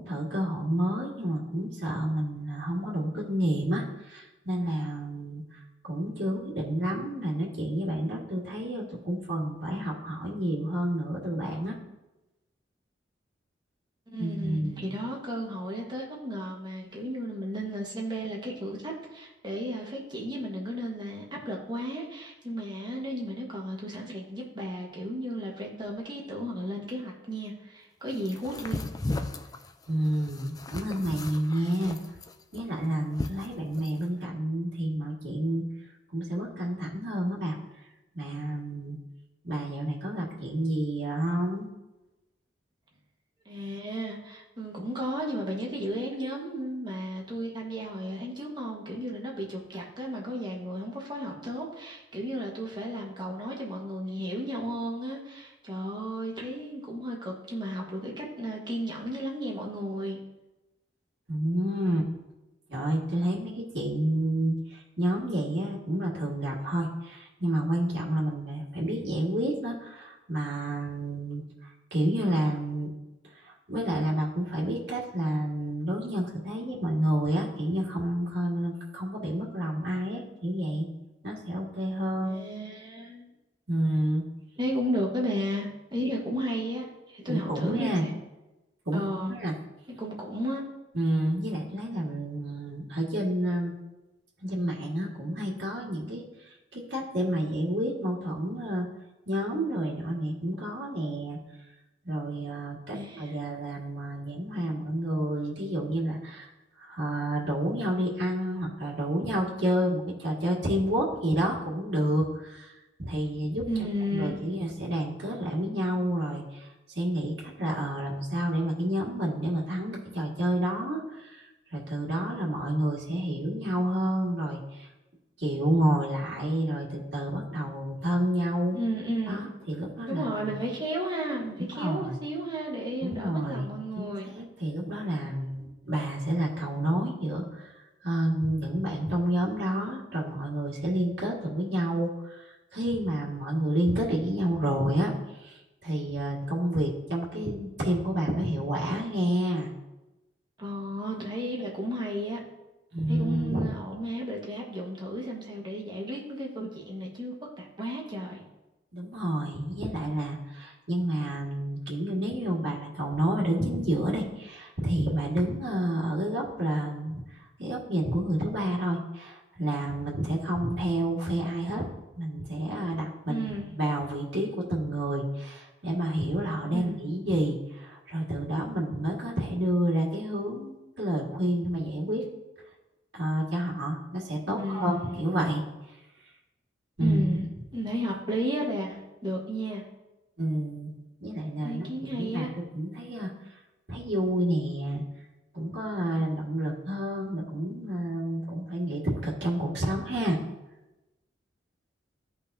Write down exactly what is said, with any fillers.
thử cơ hội mới nhưng mà cũng sợ mình, à, hông có đủ kinh nghiệm á, nên là cũng chưa quyết định lắm. Mà nói chuyện với bạn đó tôi thấy, ơ, tui cũng phần phải học hỏi nhiều hơn nữa từ bạn á. Ừm, Ừm. thì đó, cơ hội nó tới bất ngờ mà, kiểu như là, mình nên là xem đây là cái thử thách để, à, phát triển chứ mình đừng có nên là áp lực quá. Nhưng mà á, nếu như mà nếu cần là tôi sẵn sàng giúp bà, kiểu như là, brainstorm mấy cái ý tưởng hoặc là lên kế hoạch nha, có gì hú tôi. Ừm, cảm ơn bạn nhiều nha. Với lại là tôi thấy bạn bè bên cạnh thì mọi chuyện cũng sẽ bớt căng thẳng hơn á bà. Mà, ừm, bà dạo này có gặp chuyện gì, ờ, hông? À, ừm, cũng có nhưng mà bà nhớ cái dự án nhóm, mà tôi tham gia hồi, à, tháng trước không? Kiểu như là, nó bị trục trặc á, mà có vài người không có phối hợp tốt, kiểu như là, tôi phải làm cầu nối cho mọi người hiểu nhau hơn á. Trời ơi, thấy cũng hơi cực nhưng mà học được cái cách, a, kiên nhẫn với lắng nghe mọi người. Ừm, trời ơi, tui thấy mấy cái chuyện nhóm vậy á cũng là thường gặp thôi, nhưng mà quan trọng là mình phải phải biết giải quyết đó. Mà, kiểu như là với lại là bà cũng phải biết cách là đối nhân xử thế với mọi người á, kiểu như, không không không có bị mất lòng ai á, kiểu vậy, nó sẽ ok hơn. À, Ừm, thế cũng được đó bà, ý là cũng hay á, để tôi cũng học cũng thử xem nha, sao. cũng cũng Ờ, ha. thấy cũng cũng á. Ừm, với lại tôi thấy là, ừm, ở trên, ơ, trên mạng á cũng hay có những cái cái cách để mà giải quyết mâu thuẫn, ơ, nhóm rồi nọ nè, cũng có nè. Rồi, ờ, cách mà giờ làm, ờ, giảng hòa mọi người, thí dụ như là, ờ, rủ nhau đi ăn hoặc là rủ nhau chơi một cái trò chơi teamwork gì đó cũng được, thì giúp cho mọi người, Ừm. kiểu như là, sẽ đoàn kết lại với nhau, rồi sẽ nghĩ cách là, ờ, làm sao để mà cái nhóm mình để mà thắng được cái trò chơi đó. Rồi từ đó là mọi người sẽ hiểu nhau hơn, rồi chịu ngồi lại, rồi từ từ bắt đầu thân nhau. Ừ, ừ. Đó, thì lúc đó Đúng là rồi, mình phải khéo ha, mình phải đúng khéo rồi. xíu ha để Đúng đỡ mất lòng rồi, mọi chính người. xác. Thì lúc đó là bà sẽ là cầu nối giữa, ờ, những bạn trong nhóm đó, rồi mọi người sẽ liên kết được với nhau. Khi mà mọi người liên kết được với nhau rồi á, thì, ờ, công việc trong cái team của bà mới hiệu quả nghe. Ờ, tôi thấy ý bà cũng hay á, thấy cũng Ừm, ổn áp để tôi áp dụng thử xem sao để giải quyết mấy cái câu chuyện này chứ phức tạp quá trời. đúng rồi, với lại là nhưng mà, kiểu như, nếu như bà là cầu nối, bà đứng chính giữa đi, thì bà đứng, ơ, ở cái góc là cái góc nhìn của người thứ ba thôi. Là mình sẽ không theo phe ai hết, mình sẽ, a, đặt mình Ừ, vào vị trí của từng người để mà hiểu là họ đang ừ, nghĩ gì, rồi từ đó mình mới có thể đưa ra cái hướng, cái lời khuyên để mà giải quyết, ờ, cho họ, nó sẽ tốt hơn, ừ, kiểu vậy. ừ, Ừm, mình thấy hợp lý á bà, được nha, ừm, với lại là ý nói kiến chuyện với hay bà á. tôi cũng thấy, ơ, thấy vui nè, cũng có, a, động lực hơn, rồi cũng, ơ, cũng phải nghĩ tích cực trong cuộc sống ha.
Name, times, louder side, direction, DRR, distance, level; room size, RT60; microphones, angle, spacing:
voice 1, 0.0-5.4 5.8-11.8 14.2-14.8 29.9-32.0 32.5-35.6 36.1-37.6 38.1-39.0 39.4-41.7 61.3-62.2 62.7-71.4 71.9-72.9 73.4-80.9 81.2-82.4 83.7-84.2 87.3-88.1 88.9-89.0 89.3-89.5 90.9-93.7 94.4-96.2 96.7-98.9 99.3-101.4 102.0-106.5 106.8-112.7 113.0-113.6 114.1-116.7 116.9-121.4 121.7-124.9 125.4-128.8 129.3-130.5 131.6-132.2 133.0-137.7 138.0-145.2 145.4-149.7 152.9-153.8 158.9-167.2 167.6-171.9 172.2-182.2 183.1-185.6 187.0-187.4 190.4-193.3 193.9-195.0 195.5-200.4, right 1 dB, 70° right, -4 dB, 1.9 m, -29 dB
voice 2, 14.1-28.8 43.4-60.2 82.2-83.3 84.6-88.1 88.9-89.3 90.0-90.6 102.9-103.4 113.7-114.5 128.7-129.5 130.1-134.3 135.6-135.7 150.6-152.4 153.1-158.4 173.3-173.7 176.7-177.0 184.5-185.2 187.0-189.8 191.6-192.5, equal, 25° right, -1 dB, 1.4 m, -34 dB
sound 1, 28.2-34.0, left 2 dB, 20° left, 0.4 m, -36 dB
15.0 x 5.4 x 2.7 m, 1.0 s
head